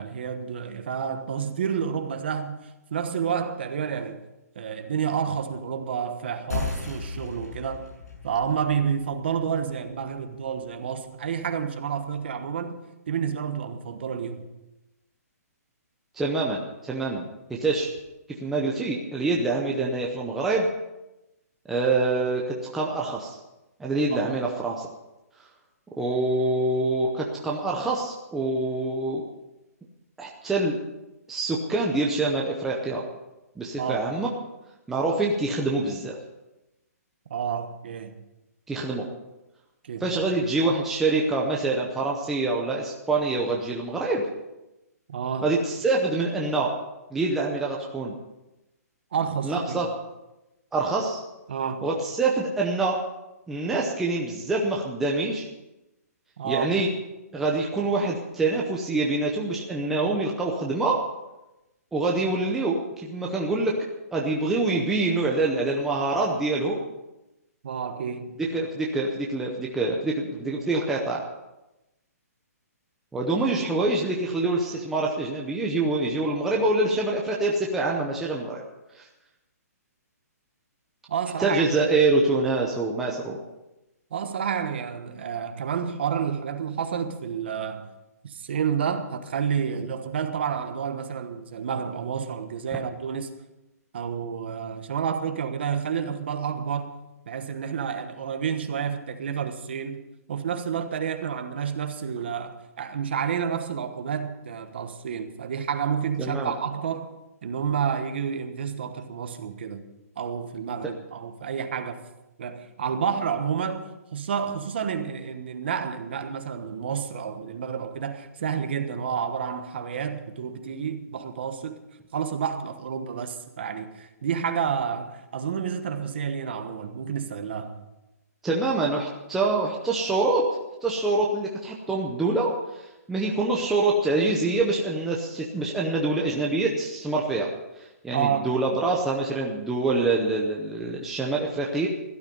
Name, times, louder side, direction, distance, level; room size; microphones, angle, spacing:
voice 1, 0.0-2.6 2.9-4.2 4.5-7.9 8.2-12.8 13.1-14.5 24.1-24.3 33.8-34.1 37.3-38.1 39.8-40.1 45.1-45.6 49.1-49.8 51.5-51.9 56.4-56.7 67.6-68.4 81.1-81.6 84.1-87.9 88.2-93.3 93.9-97.0 97.3-100.0 100.3-107.1 107.4-109.8 110.2-112.0 112.4-113.9 114.1-121.8 122.1-127.8 138.1-138.5, right 7 dB, 40° right, 1.3 m, -29 dB
sound 1, 6.5-11.6, left 4 dB, 70° left, 6.6 m, -37 dB
voice 2, 16.1-17.3 17.6-17.9 18.4-20.7 21.7-23.4 23.8-24.8 26.0-29.2 30.2-30.8 31.3-33.0 33.6-34.3 34.9-36.2 38.7-39.1 40.0-44.2 45.4-46.7 47.1-48.2 49.4-49.9 50.7-51.2 51.8-53.0 53.5-55.5 56.4-56.9 57.3-61.0 61.9-63.7 64.1-66.8 68.5-71.2 73.1-78.6 79.0-79.1 81.4-83.4 106.2-106.5 128.4-130.4 130.8-137.5 137.8-141.9, right 2 dB, 5° right, 0.7 m, -25 dB
16.5 x 12.0 x 5.3 m
hypercardioid pair, 180°, 9 cm